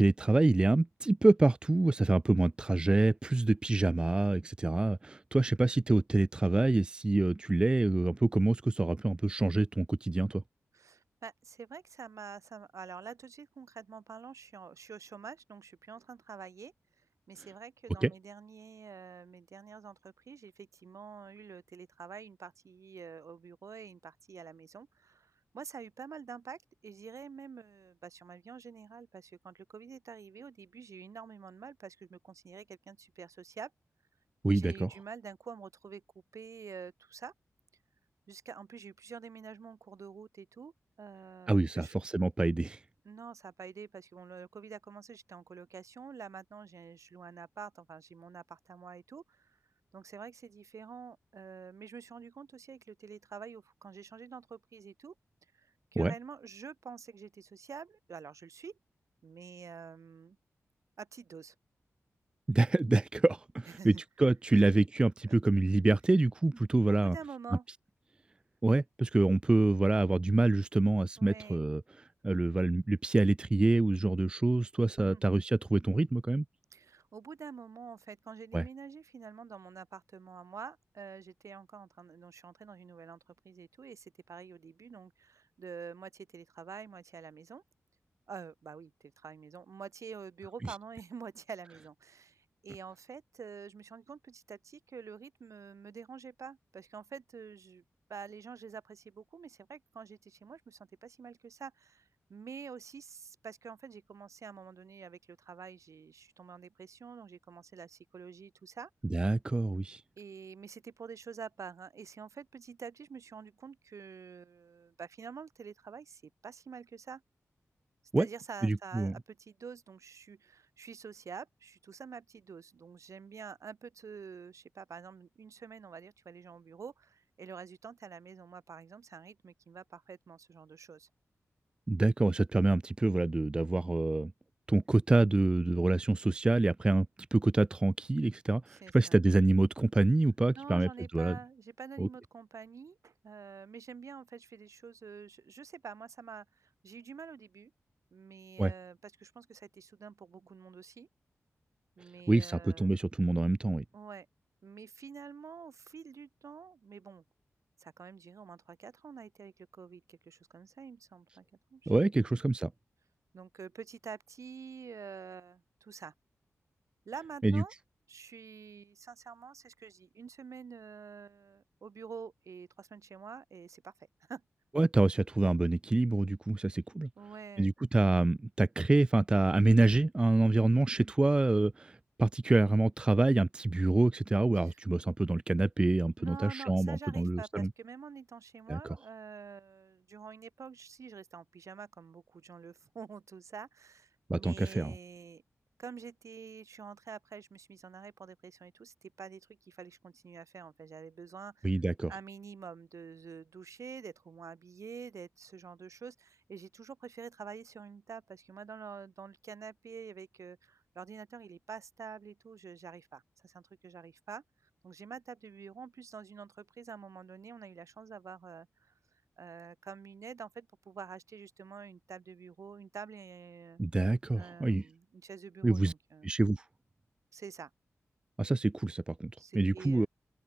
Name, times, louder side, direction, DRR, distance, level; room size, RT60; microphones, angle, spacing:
voice 1, 0.0-10.4 18.0-18.1 34.4-34.9 41.5-42.8 56.0-56.1 62.5-67.2 68.6-71.8 72.2-76.4 78.5-78.6 109.1-110.0 118.1-118.3 118.6-119.1 131.9-134.3 134.7-137.1 137.3-141.4 142.0-142.1 148.6-148.7 152.3-153.8 161.9-162.7 167.4-167.6 174.8-177.1 177.6-187.7 188.7-188.8 194.3-194.9 201.6-202.1 223.8-224.8 225.6-225.9 226.2-226.6 228.4-230.1, right 2 dB, 15° right, 0.3 m, -27 dB
voice 2, 10.7-16.7 17.3-33.7 34.5-36.0 36.3-37.3 38.3-40.7 41.0-41.9 43.0-49.6 49.9-55.1 55.5-58.8 59.2-60.4 61.0-61.5 63.7-64.0 64.5-64.7 65.3-65.4 66.9-67.7 71.2-71.6 75.0-75.2 76.7-87.6 88.3-97.8 98.1-108.9 110.2-117.2 118.2-131.1 138.7-139.2 140.5-147.7 148.1-151.1 152.0-152.9 153.9-154.3 154.6-157.2 157.8-161.4 161.7-161.9 162.2-162.3 163.3-166.1 167.0-167.7 168.1-173.9 174.3-174.4 177.2-177.7 184.5-184.8 186.2-195.4 195.8-201.8 202.1-214.4 214.8-218.9 219.4-223.9 224.4-226.3 227.3-227.7 229.4-230.1, right 6 dB, 70° right, 2.8 m, -48 dB
open air
wide cardioid pair, 155°, 5 cm